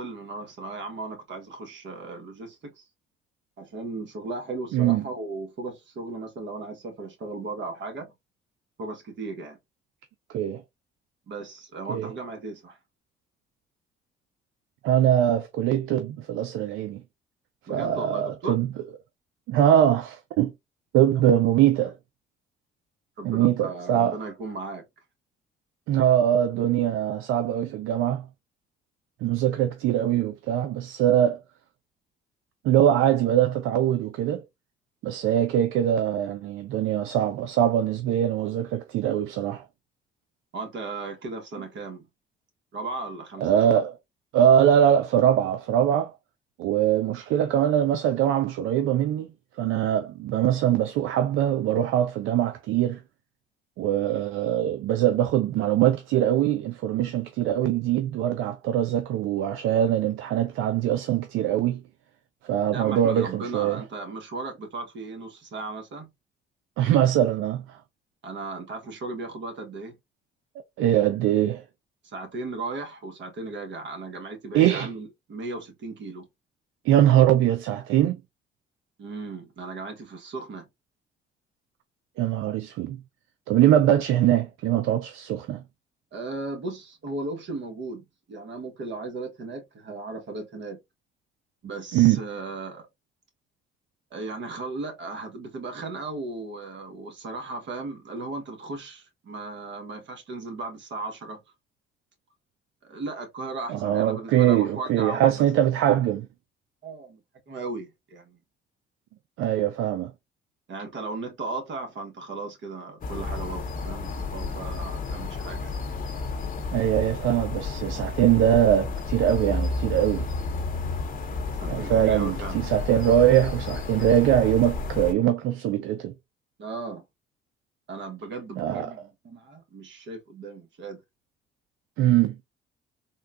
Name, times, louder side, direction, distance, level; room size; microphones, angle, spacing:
voice 1, 0.0-2.8 3.6-8.1 8.8-9.6 11.3-12.8 17.7-18.6 23.2-24.8 40.5-42.0 42.7-43.5 62.7-66.1 68.2-69.9 72.0-76.3 79.0-80.7 86.1-90.8 91.6-92.9 94.1-101.4 102.8-105.4 106.8-107.2 107.5-108.4 110.7-115.7 121.5-122.6 126.6-127.0 127.9-131.0, right 3 dB, 65° right, 1.3 m, -36 dB
voice 2, 4.7-5.0 10.3-10.6 11.9-12.1 14.8-17.0 17.7-18.7 19.5-20.5 20.9-21.9 23.2-24.2 25.9-28.3 29.2-31.4 32.6-34.4 35.0-39.6 43.4-44.0 44.3-46.1 46.6-49.3 49.6-53.0 53.8-61.8 62.4-63.8 66.8-67.8 70.8-71.6 74.5-74.9 76.8-78.2 82.2-83.0 83.5-85.6 91.9-92.2 103.7-106.3 109.4-110.1 116.7-120.3 121.7-126.1 128.6-128.9 132.0-132.4, right 11 dB, 90° right, 0.4 m, -22 dB
sound 1, 113.0-125.1, left 3 dB, 45° left, 0.8 m, -32 dB
3.6 x 2.2 x 2.4 m
cardioid pair, 90°, 20 cm